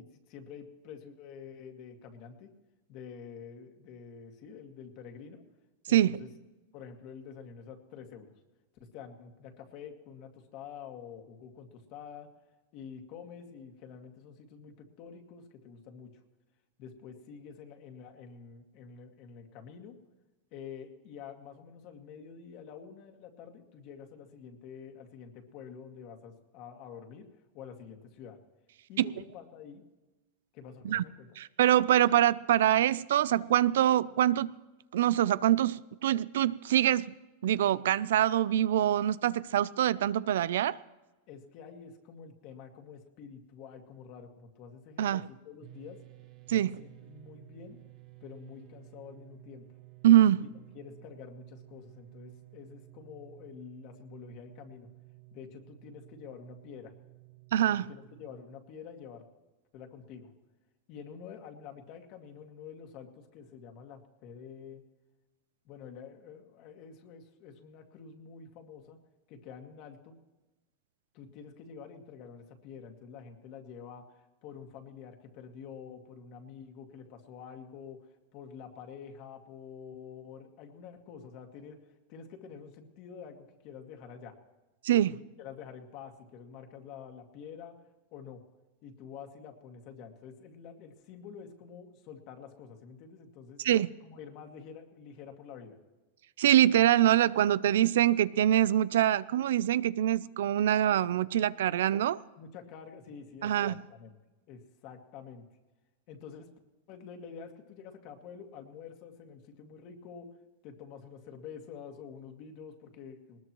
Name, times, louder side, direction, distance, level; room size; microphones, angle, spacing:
voice 1, 0.0-2.5 2.9-5.4 5.9-6.3 6.7-8.3 8.8-12.3 12.7-16.2 16.8-20.0 20.5-27.3 27.5-28.4 28.9-29.8 30.5-31.4 41.3-46.0 46.5-47.8 48.2-49.7 50.4-50.5 50.7-54.9 55.3-56.9 57.9-59.2 59.7-60.3 60.9-64.8 65.6-69.0 69.3-70.2 71.1-78.0 78.3-81.8 82.1-84.4 85.0-87.8 88.1-88.4 88.8-93.6 94.0-95.8 101.7-101.8 102.4-104.1 104.5-105.4 106.1-106.5 106.9-110.3 110.6-113.4, left 7 dB, 45° left, 2.1 m, -48 dB
voice 2, 5.9-6.2 29.0-29.1 30.8-31.0 31.4-34.5 34.9-37.1 37.4-40.8 45.0-45.3 46.5-46.8 50.0-50.4 57.5-57.9 84.8-85.1 93.6-93.9 96.4-102.2 103.4-103.7, right 12 dB, 80° right, 0.4 m, -24 dB
sound 1, 45.6-58.4, right 21 dB, 40° right, 1.5 m, -54 dB
20.5 x 20.0 x 3.1 m
supercardioid pair, 155°, 0 cm